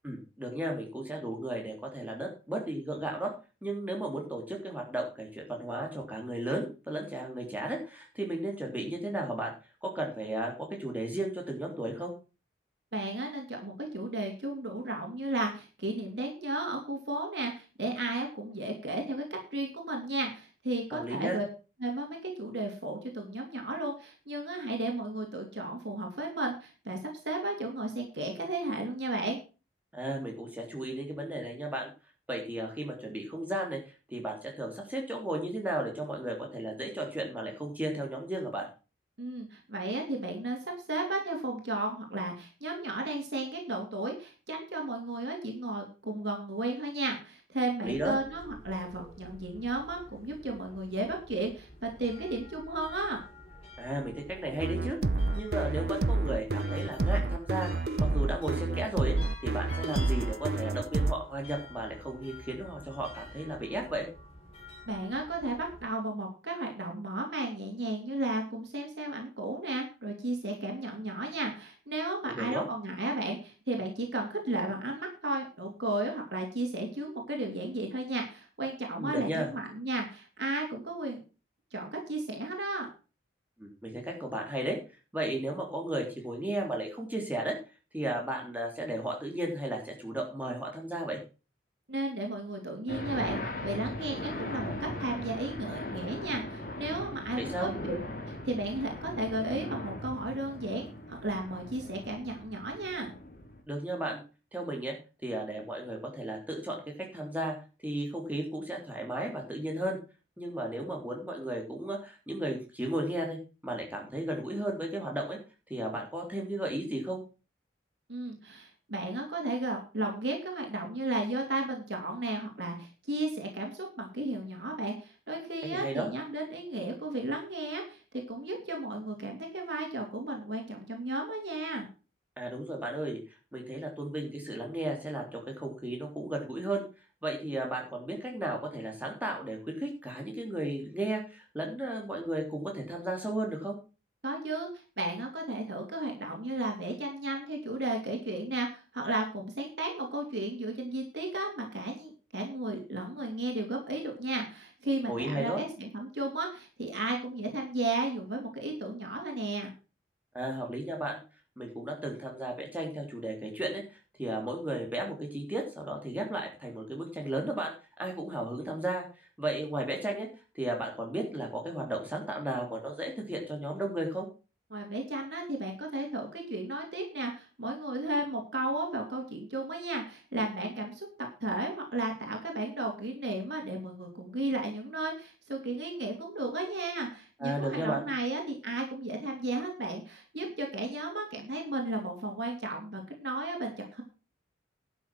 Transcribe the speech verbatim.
Ừm, được nha, mình cũng sẽ rủ người để có thể là đớt bớt đi gượng gạo đó. Nhưng nếu mà muốn tổ chức cái hoạt động kể chuyện văn hóa cho cả người lớn và lẫn trẻ người trẻ đấy, thì mình nên chuẩn bị như thế nào hả bạn? Có cần phải, à, có cái chủ đề riêng cho từng nhóm tuổi không? Bạn á, nên chọn một cái chủ đề chung đủ rộng như là kỷ niệm đáng nhớ ở khu phố nè, để ai á cũng dễ kể theo cái cách riêng của mình nha. Thì có Hợp lý thể nhá. gợi thêm á mấy cái chủ đề phụ cho từng nhóm nhỏ luôn, nhưng á, hãy để mọi người tự chọn phù hợp với mình và sắp xếp á, chỗ ngồi xen kẽ các thế hệ luôn nha bạn. À, mình cũng sẽ chú ý đến cái vấn đề này nha bạn. Vậy thì, à, khi mà chuẩn bị không gian này, thì bạn sẽ thường sắp xếp chỗ ngồi như thế nào để cho mọi người có thể là dễ trò chuyện mà lại không chia theo nhóm riêng hả bạn? Ừm, vậy á, thì bạn nên sắp xếp á, theo phòng tròn hoặc là nhóm nhỏ đang xen các độ tuổi, tránh cho mọi người á, chỉ ngồi cùng gần người quen thôi nha. Thêm Hợp lý bảng đó. tên á, hoặc là vật nhận diện nhóm á, cũng giúp cho mọi người dễ bắt chuyện và tìm cái điểm chung hơn á. À, mình thấy cách này hay đấy chứ. Nhưng mà nếu vẫn có người cảm thấy là ngại tham gia, mặc dù đã ngồi xen kẽ rồi ấy, thì bạn sẽ làm gì để có thể là động viên họ hòa nhập mà lại không khi khiến họ cho họ cảm thấy là bị ép vậy? Bạn á, có thể bắt đầu bằng một cái hoạt động mở màn nhẹ nhàng như là cùng xem xem ảnh cũ nè, rồi chia sẻ cảm nhận nhỏ nha. Nếu mà Được ai đó đó. còn ngại á bạn, thì bạn chỉ cần khích lệ bằng ánh mắt thôi, nụ cười á, hoặc là chia sẻ trước một cái điều giản dị thôi nha. Quan trọng Ừm, á, được là nhấn nha. mạnh nha, ai cũng có quyền chọn cách chia sẻ hết á. Ừm, mình thấy cách của bạn hay đấy. Vậy nếu mà có người chỉ ngồi nghe mà lại không chia sẻ đấy, thì, à, bạn, à, sẽ để họ tự nhiên hay là sẽ chủ động mời họ tham gia vậy? Nên để mọi người tự nhiên nha bạn, vì lắng nghe nó cũng là một cách tham gia ý nghĩa nghĩa nha. Nếu mà ai Vậy muốn sao? nói chuyện thì bạn có thể có thể gợi ý bằng một câu hỏi đơn giản hoặc là mời chia sẻ cảm nhận nhỏ nha. Được nha bạn. Theo mình ấy, thì, à, để mọi người có thể là tự chọn cái cách tham gia thì không khí cũng sẽ thoải mái và tự nhiên hơn. Nhưng mà nếu mà muốn mọi người cũng, ơ những người chỉ ngồi nghe thôi mà lại cảm thấy gần gũi hơn với cái hoạt động ấy, thì, à, bạn có thêm cái gợi ý gì không? Ừm, bạn á có thể gộp lồng ghép các hoạt động như là giơ tay bình chọn nè, hoặc là chia sẻ cảm xúc bằng ký hiệu nhỏ bạn. Đôi khi Cách này á hay thì đó. nhắc đến ý nghĩa của việc lắng nghe á, thì cũng giúp cho mọi người cảm thấy cái vai trò của mình quan trọng trong nhóm á nha. À, đúng rồi bạn ơi, mình thấy là tôn vinh cái sự lắng nghe sẽ làm cho cái không khí nó cũng gần gũi hơn. Vậy thì, à, bạn còn biết cách nào có thể là sáng tạo để khuyến khích cả những cái người nghe lẫn, ơ, mọi người cùng có thể tham gia sâu hơn được không? Có chứ, bạn á có thể thử các hoạt động như là vẽ tranh nhanh theo chủ đề kể chuyện nè, hoặc là cùng sáng tác một câu chuyện dựa trên chi tiết á mà cả cả người lẫn người nghe đều góp ý được nha. Khi mà Ồ, ý tạo hay ra đó. các sản phẩm chung á, thì ai cũng dễ tham gia dù với một cái ý tưởng nhỏ thôi nè. À, hợp lý nha bạn. Mình cũng đã từng tham gia vẽ tranh theo chủ đề kể chuyện ấy, thì, à, mỗi người vẽ một cái chi tiết, sau đó thì ghép lại thành một cái bức tranh lớn đó bạn, ai cũng hào hứng tham gia. Vậy ngoài vẽ tranh ấy, thì, à, bạn còn biết là có cái hoạt động sáng tạo nào mà nó dễ thực hiện cho nhóm đông người không? Ngoài vẽ tranh á, thì bạn có thể thử cái chuyện nói tiếp nè, mỗi người thêm một câu á, vào câu chuyện chung á nha, làm bản cảm xúc tập thể hoặc là tạo cái bản đồ kỷ niệm á, để mọi người cùng ghi lại những nơi sự kiện ý nghĩa cũng được á nha. Những À, cái được hoạt nha động bạn. này á, thì ai cũng dễ tham gia hết bạn, giúp cho cả nhóm á, cảm thấy mình là một phần quan trọng và kết nối á, bên cạnh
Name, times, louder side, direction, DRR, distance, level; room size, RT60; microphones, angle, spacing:
voice 1, 0.0-3.3 3.6-9.5 9.8-12.1 20.9-21.4 29.9-31.9 32.3-33.8 34.1-38.7 47.8-48.2 53.8-55.0 55.3-57.7 58.0-59.1 59.4-64.1 72.3-72.7 79.0-79.5 83.6-84.8 85.1-87.6 87.9-91.2 97.3-97.7 103.7-104.2 104.5-104.9 105.2-106.8 107.1-107.6 107.8-110.0 110.4-113.4 113.6-115.4 115.7-117.2 125.6-126.1 132.4-133.2 133.5-136.8 137.2-143.7 155.1-155.6 160.3-161.2 161.6-167.7 168.0-169.0 169.4-170.3 170.6-174.2 187.4-188.1, right 1 dB, 10° right, 0 dB, 3.3 m, -34 dB
voice 2, 12.9-21.4 21.8-29.4 39.2-53.2 64.9-81.2 81.7-82.9 91.9-98.0 98.4-103.1 118.1-128.0 128.3-131.9 144.2-144.7 145.0-159.7 174.7-181.1 181.4-194.0, right 2 dB, 75° right, 2 dB, 3.0 m, -34 dB
sound 1, 47.9-65.9, left 2 dB, 35° left, 3.6 m, -49 dB
sound 2, 54.6-61.1, right 2 dB, 55° right, 0.6 m, -29 dB
sound 3, 92.9-103.6, left 1 dB, 50° left, 3.0 m, -39 dB
11.5 x 7.2 x 6.0 m, 0.32 s
head